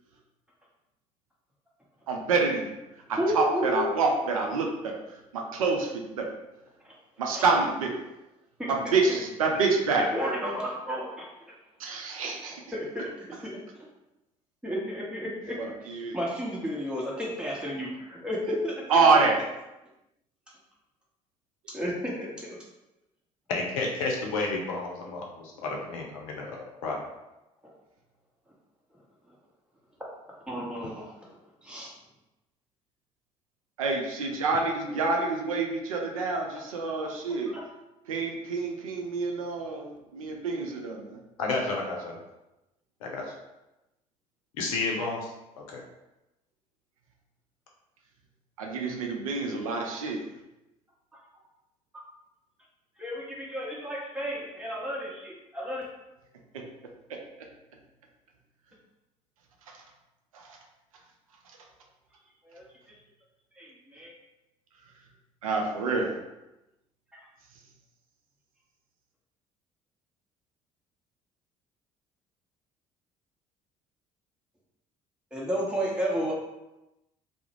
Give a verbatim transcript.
I'm better than you. I talk better, I walk better, I look better. My clothes fit better. My style is bigger. My bitch, my bitch back. Fuck you. My shoes are bigger than yours. I think faster than you. All that. Hey, catch, catch the wave, Bones. I'm gonna start a ping. I'm in a uh, private. Mm-hmm. Hey, shit, y'all niggas, y'all niggas wave each other down. Just uh, shit, ping, ping, ping me and uh, me and Beans in there, man. I got you. I got you. I got you. You see it, Bones? Okay. I give this nigga Beans a lot of shit. Man, we give each other. It's like Spain, man. I love this shit. I love it. Man, let's keep this shit like Spain, man. Nah, for real. At no point ever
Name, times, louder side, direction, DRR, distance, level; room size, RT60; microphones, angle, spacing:
voice 1, 2.1-2.8 3.1-6.4 7.2-8.0 8.7-10.1 11.8-12.6 15.6-16.2 18.9-19.4 33.8-37.6 38.1-41.2 48.6-50.2 59.7-59.8 60.3-60.5 65.4-66.2, right 4 dB, 85° right, 1 dB, 0.4 m, -27 dB
voice 2, 3.2-3.9 7.3-7.4 8.6-8.7 10.1-11.2 12.7-13.6 14.6-15.6 15.8-19.0 21.7-22.6 30.5-31.0 31.7-31.9 53.0-55.8 62.4-62.6 63.6-64.1 67.1-67.2 75.3-76.3, equal, 5° right, -5 dB, 0.9 m, -32 dB
voice 3, 23.5-27.0 41.4-42.2 43.0-43.3 44.6-45.3 45.6-45.8, left 3 dB, 80° left, 0 dB, 0.5 m, -31 dB
2.4 x 2.0 x 3.0 m, 0.96 s
hypercardioid pair, 55°, 17 cm